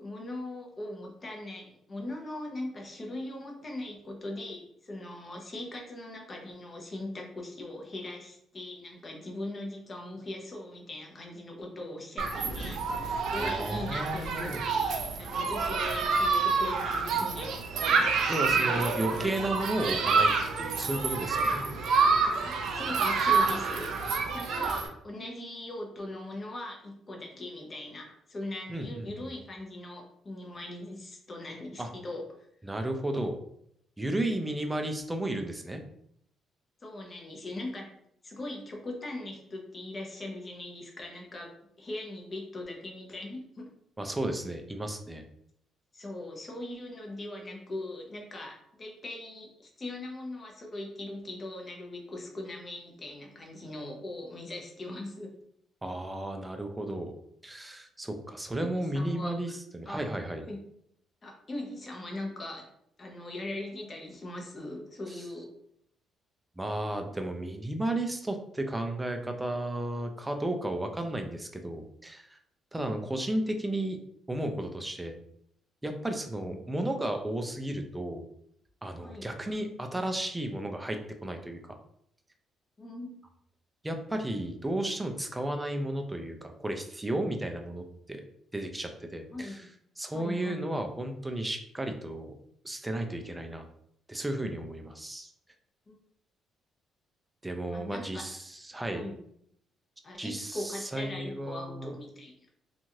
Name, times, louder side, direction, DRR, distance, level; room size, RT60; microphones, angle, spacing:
voice 1, 0.0-14.9 15.2-17.5 22.4-23.9 24.3-32.5 36.8-37.9 38.2-43.7 45.9-55.3 58.5-59.3 59.9-60.0 60.5-60.6 61.2-62.7 63.0-65.5 72.8-72.9 79.0-79.3 82.8-83.1 89.3-89.6 90.1-90.6 95.9-96.0 97.7-98.2 98.9-99.2 100.0-102.3, left 1 dB, 30° left, 1 dB, 0.7 m, -40 dB
Human group actions, 12.2-24.9, right 4 dB, 70° right, 0.5 m, -28 dB
voice 2, 13.3-14.6 18.3-20.3 20.6-21.6 28.7-29.3 31.8-31.9 32.6-33.4 34.0-35.8 44.0-45.3 55.8-57.1 57.4-60.4 66.6-72.4 72.7-74.0 74.3-75.2 75.8-78.2 78.8-81.8 83.8-88.2 88.5-89.6 90.0-92.3 92.6-93.7 94.1-95.3 97.4-99.0 100.2-101.9, right 1 dB, 10° right, 5 dB, 0.4 m, -33 dB
3.0 x 2.4 x 2.7 m, 0.70 s
cardioid pair, 105°, 0 cm